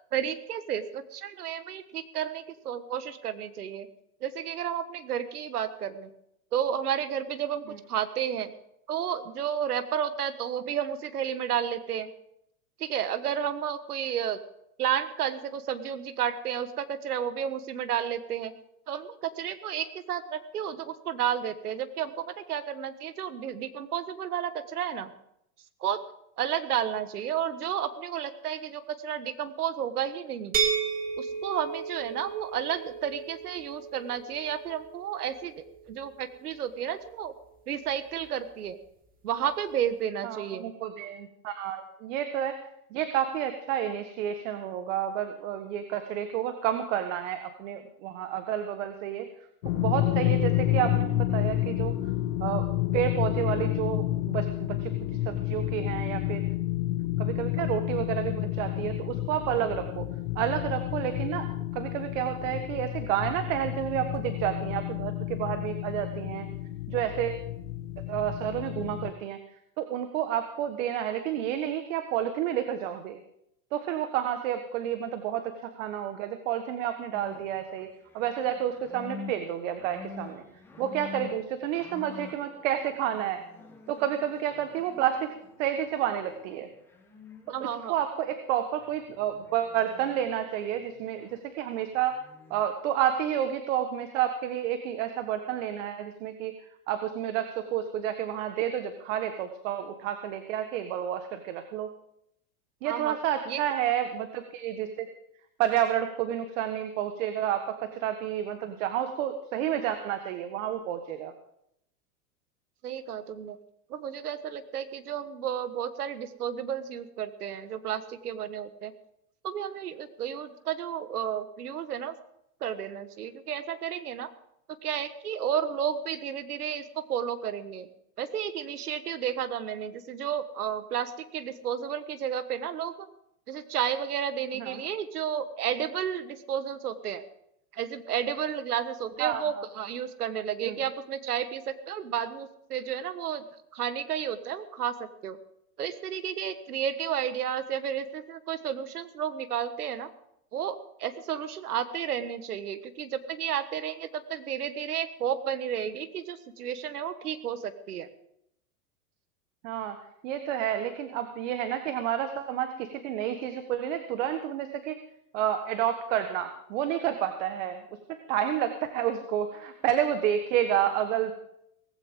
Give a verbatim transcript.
तरीके से सच्चर वे में ही ठीक करने की सो- कोशिश करनी चाहिए। जैसे कि अगर हम अपने घर की ही बात कर रहे हैं, तो हमारे घर पे जब हम कुछ खाते हैं, तो जो रैपर होता है तो वो भी हम उसी थैली में डाल लेते हैं। ठीक है, अगर हम कोई प्लांट का जैसे कोई सब्जी वब्जी काटते हैं, उसका कचरा है वो भी हम उसी में डाल लेते हैं। तो हम ना कचरे को एक के साथ रख के वो जो उसको डाल देते हैं, जबकि हमको पता है क्या करना चाहिए, जो डिकम्पोजेबल वाला कचरा है ना, उसको अलग डालना चाहिए, और जो अपने को लगता है कि जो कचरा डिकम्पोज होगा ही नहीं, उसको हमें जो है ना वो अलग तरीके से यूज करना चाहिए, या फिर हमको वो ऐसी जो फैक्ट्रीज होती है ना जो रिसाइकल करती है, वहां पे भेज देना हाँ चाहिए। उनको दें, हाँ ये तो है। ये काफी अच्छा इनिशिएशन होगा अगर अ, ये कचरे को अगर कम करना है अपने वहाँ अगल बगल से, ये तो बहुत सही है। जैसे कि आपने बताया कि जो अ, पेड़ पौधे वाली जो बच, बची कुछ सब्जियों की हैं, या फिर कभी कभी क्या रोटी वगैरह भी बच जाती है, तो उसको आप अलग रखो, अलग रखो। लेकिन ना कभी कभी क्या होता है कि ऐसे गाय ना टहलते हुए आपको दिख जाती हैं, आपके घर के बाहर भी आ जाती हैं, जो ऐसे अ, शहरों में घूमा करती हैं, तो उनको आपको देना है, लेकिन ये नहीं कि आप पॉलिथीन में लेकर जाओगे। तो फिर वो कहाँ से आपके लिए मतलब बहुत अच्छा खाना हो गया जब पॉलिथीन में आपने डाल दिया ऐसे ही, और वैसे जाके उसके सामने फेंक दोगे आप गाय के सामने, वो क्या करेगी? उससे तो नहीं समझ है कि मतलब कैसे खाना है। तो कभी कभी क्या करती है, वो प्लास्टिक सही से चबाने लगती है। तो हाँ हाँ इसको हाँ। आपको एक प्रॉपर कोई अ, बर्तन लेना चाहिए, जिसमें जैसे कि हमेशा अ, तो आती ही होगी, तो आप हमेशा आपके लिए एक ही ऐसा बर्तन लेना है जिसमें कि आप उसमें रख सको, उसको जाके वहां दे दो, जब खा ले तो उसको उठा कर लेके आके एक बार वॉश करके रख लो। ये हाँ थोड़ा हाँ सा ये अच्छा है, मतलब कि जिससे पर्यावरण को भी नुकसान नहीं पहुंचेगा, आपका कचरा भी मतलब जहां उसको सही में जाना चाहिए वहां वो पहुंचेगा। सही कहा तुमने। और मुझे तो ऐसा लगता है कि जो हम ब- बहुत सारे डिस्पोजेबल्स यूज करते हैं जो प्लास्टिक के बने होते हैं, तो भी हमें यूज का जो यूज है ना उसको कर देना चाहिए, क्योंकि ऐसा करेंगे ना तो क्या है कि और लोग भी धीरे धीरे इसको फॉलो करेंगे। वैसे एक इनिशिएटिव देखा था मैंने, जैसे जो प्लास्टिक के डिस्पोजेबल की जगह पे ना लोग जैसे चाय वगैरह देने के हाँ लिए जो एडिबल डिस्पोजल्स होते हैं, ऐसे एडिबल ग्लासेस होते हैं, हाँ वो हाँ। यूज करने लगे हैं कि आप उसमें चाय पी सकते हो और बाद में उससे जो है ना वो खाने का ही होता है, वो खा सकते हो। तो इस तरीके के क्रिएटिव आइडियाज या फिर ऐसे ऐसे कोई सॉल्यूशंस लोग निकालते हैं ना, वो ऐसे सॉल्यूशन आते रहने चाहिए, क्योंकि जब तक ये आते रहेंगे तब तक धीरे धीरे एक होप बनी रहेगी कि जो सिचुएशन है वो ठीक हो सकती है। हाँ ये तो है, लेकिन अब ये है ना कि हमारा समाज किसी भी नई चीज को लेने तुरंत उन्हें सके अडॉप्ट करना वो नहीं कर पाता है, उस पर टाइम लगता है उसको। पहले वो देखेगा अगल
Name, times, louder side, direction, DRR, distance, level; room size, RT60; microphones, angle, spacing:
voice 1, 0.1-3.9 4.2-6.1 6.5-8.5 8.9-12.1 12.8-14.4 14.8-18.5 18.9-25.1 25.8-26.0 26.4-30.6 31.2-37.3 37.7-38.8 39.2-40.7 87.5-88.0 102.8-103.2 103.5-103.6 112.8-113.6 113.9-118.9 119.4-122.2 122.6-124.3 124.8-127.9 128.2-133.1 133.5-137.2 137.7-143.4 143.7-145.4 145.8-150.1 150.5-158.1, right 9 dB, 90° right, 11 dB, 1.5 m, -32 dB
sound 1, 30.5-36.3, right 7 dB, 20° right, 2.0 m, -34 dB
voice 2, 40.2-42.6 42.9-49.3 49.7-52.0 52.4-52.7 52.9-54.9 55.2-56.4 57.2-60.1 60.3-61.5 61.7-66.5 66.9-67.5 68.1-69.4 69.8-73.2 73.7-77.9 78.1-80.4 80.8-83.4 83.9-85.3 85.6-86.7 87.6-92.2 92.5-96.5 96.9-101.9 102.8-105.1 105.6-111.3 134.5-134.8 139.2-139.6 140.6-140.8 159.6-160.0 160.2-165.0 165.3-167.8 168.1-171.3, right 10 dB, 55° right, 8 dB, 1.5 m, -30 dB
sound 2, 49.6-69.1, left 15 dB, 65° left, 1.6 m, -30 dB
sound 3, 77.1-87.9 88.8-90.2 90.6-91.4 91.7-92.6, left 5 dB, 5° left, 3.0 m, -47 dB
18.5 x 16.0 x 3.8 m, 0.77 s
hypercardioid pair, 130°, 44 cm